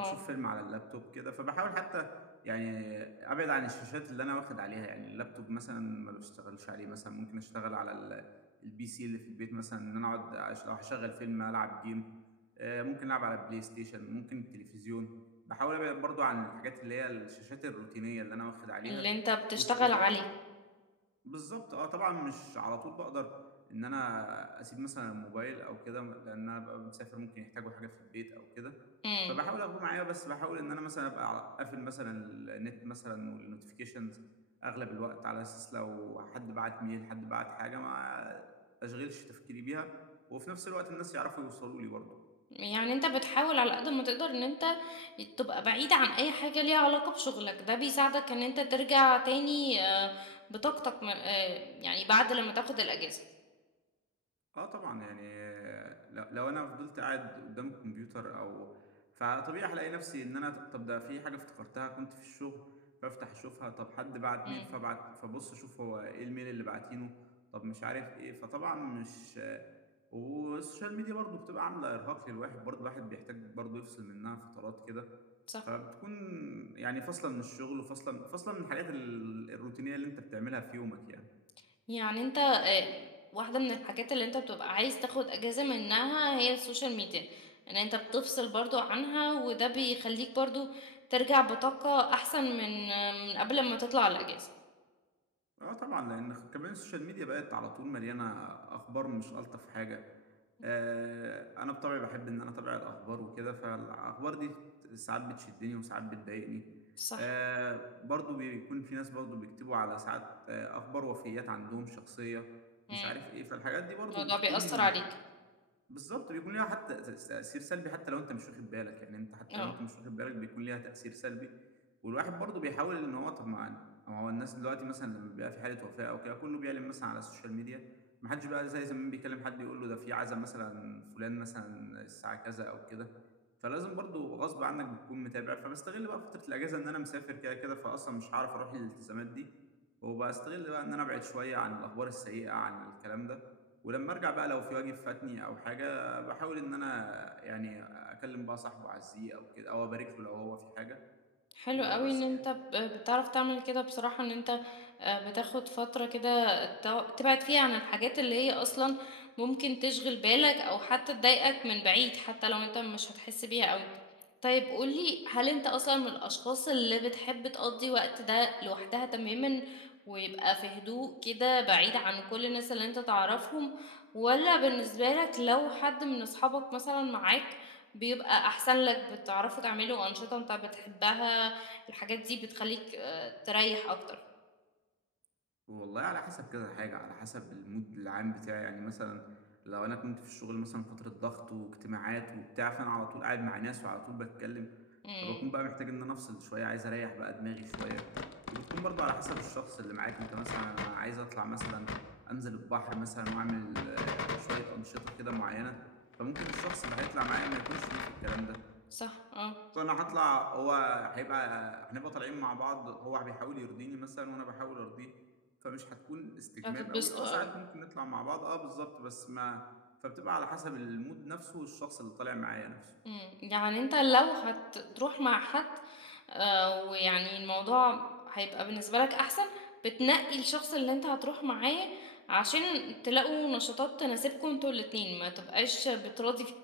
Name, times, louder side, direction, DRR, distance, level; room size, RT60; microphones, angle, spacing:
voice 1, 0.0-2.1 2.4-8.2 8.6-12.0 12.6-15.1 15.5-19.0 19.8-20.2 21.2-23.3 23.7-28.7 29.3-34.1 34.6-38.4 38.8-39.9 40.3-42.1 54.5-58.7 59.2-62.6 63.0-67.1 67.5-69.6 70.1-75.1 75.7-81.3 95.6-100.0 100.6-104.6 104.9-106.7 107.1-112.5 112.9-114.9 115.9-121.5 122.0-123.8 124.1-127.8 128.2-133.1 133.6-139.4 140.0-143.4 143.8-151.0 151.7-152.4 185.7-189.3 189.7-194.7 195.2-198.1 198.5-201.9 202.3-205.8 206.2-208.6 209.8-215.1 215.6-219.6 220.0-222.8, right 3 dB, 55° right, 6 dB, 1.8 m, -39 dB
voice 2, 18.8-20.2 29.0-29.4 42.6-50.7 51.0-53.2 64.5-64.6 75.5-75.6 81.9-83.0 83.3-94.4 107.0-107.2 112.9-113.1 114.1-115.0 119.5-119.7 151.6-163.8 164.4-184.0 195.0-195.4 208.9-209.5 216.6-217.4 223.0-228.0 228.3-229.7 230.0-236.5, left 2 dB, 25° left, 6 dB, 1.6 m, -31 dB
sound 1, 197.6-199.5 199.8-200.9 201.5-202.0 202.5-202.6 202.8-204.6 205.0-205.9 206.1-208.6, left 4 dB, 60° left, 1.2 m, -40 dB
25.5 x 14.0 x 7.8 m, 1.3 s
head